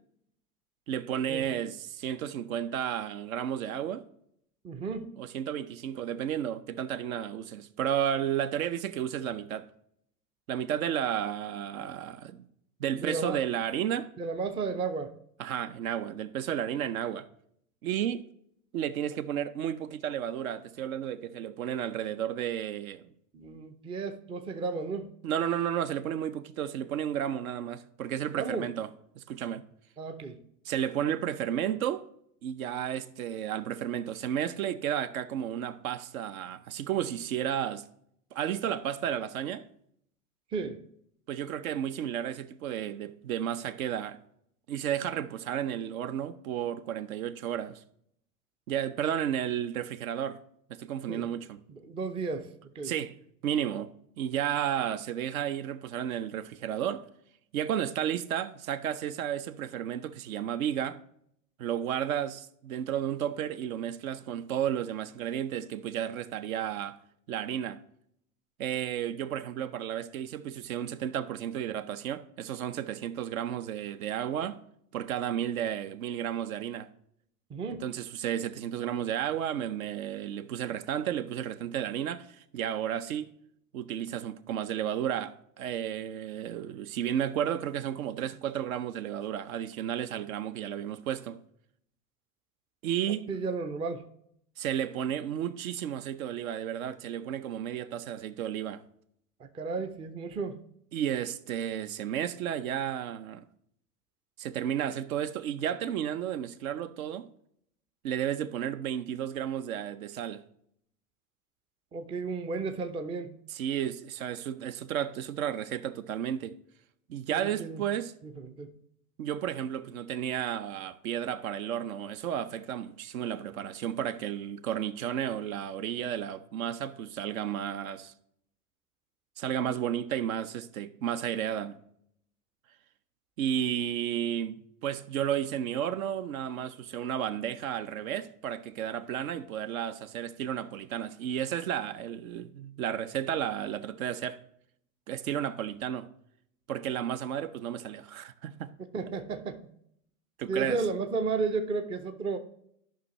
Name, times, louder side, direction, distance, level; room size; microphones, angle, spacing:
voice 1, 0.9-4.1 5.2-9.7 10.5-12.4 12.8-14.1 15.4-17.3 17.8-18.2 18.7-23.0 25.2-28.9 29.1-29.6 30.6-32.0 32.4-37.9 38.3-39.6 41.3-44.2 44.7-47.8 48.7-50.4 50.7-51.6 52.8-53.1 53.4-57.0 57.5-61.0 61.6-67.0 67.3-67.8 68.6-74.6 74.9-76.9 77.8-83.3 83.7-91.4 92.8-93.3 94.6-98.8 100.9-103.4 104.4-107.3 108.0-110.4 113.5-116.6 117.1-118.1 119.2-128.1 129.4-131.8 133.4-144.4 145.1-146.1 146.7-148.7 150.4-150.8, right 10 dB, 65° right, 0.7 m, -32 dB
voice 2, 4.6-5.1 12.9-13.4 14.2-15.1 23.3-25.1 28.4-28.7 30.0-30.4 40.5-40.8 51.1-51.3 51.8-52.5 52.8-52.9 77.5-77.8 93.3-94.0 99.5-100.6 111.9-113.3 117.3-117.8 118.2-118.7 148.9-149.6 150.5-152.4, right 4 dB, 10° right, 0.4 m, -33 dB
12.5 x 5.6 x 3.0 m
hypercardioid pair, 95°, 46 cm